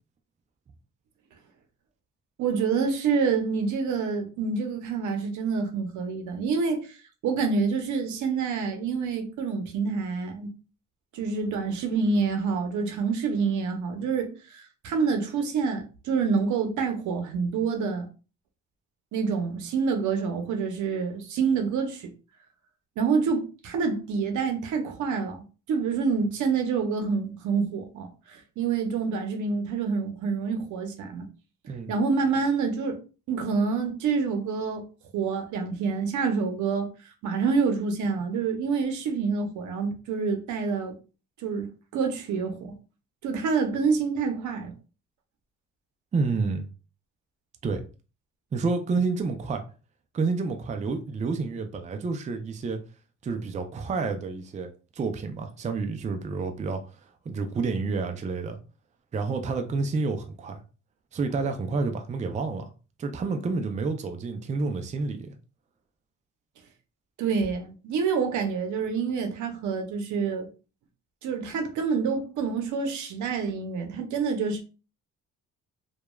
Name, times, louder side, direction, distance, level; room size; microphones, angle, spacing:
voice 1, 2.4-7.0 7.2-10.5 11.1-18.1 19.1-22.1 23.0-31.3 31.9-33.0 33.3-34.8 35.1-41.0 41.4-42.7 43.2-44.7 67.2-70.5 71.2-74.6, right 5 dB, 75° right, 0.7 m, -27 dB
voice 2, 46.1-46.7 47.6-47.8 48.5-49.6 50.1-52.8 53.2-56.8 57.3-58.6 59.1-60.6 61.1-62.7 63.0-65.3, right 4 dB, 25° right, 0.4 m, -29 dB
2.9 x 2.2 x 2.2 m
cardioid pair, 90°, 30 cm